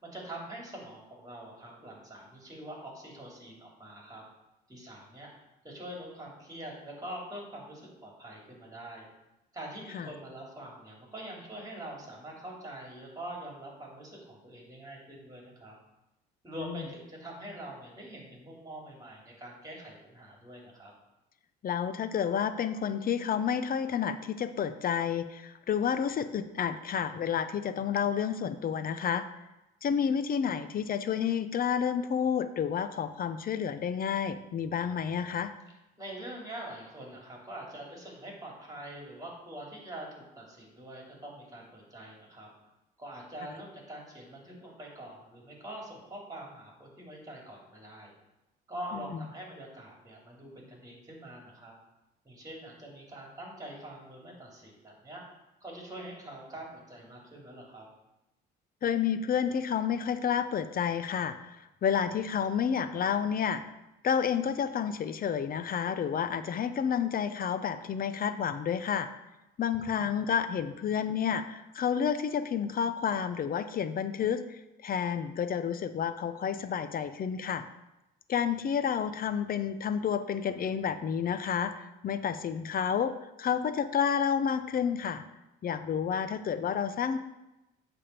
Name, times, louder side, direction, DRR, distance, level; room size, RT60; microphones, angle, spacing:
voice 1, 0.0-4.2 4.7-5.3 5.6-9.1 9.5-15.7 16.4-20.9 36.0-42.5 43.0-48.1 48.7-51.7 52.2-55.2 55.6-57.9, right 1 dB, 15° right, -2 dB, 3.0 m, -44 dB
voice 2, 21.6-29.2 29.8-35.5 48.9-49.0 58.8-63.6 64.0-69.1 69.6-77.7 78.3-85.2 85.6-87.2, left 7 dB, 45° left, 11 dB, 0.7 m, -30 dB
8.4 x 3.6 x 6.8 m, 0.95 s
supercardioid pair, 85°, 21 cm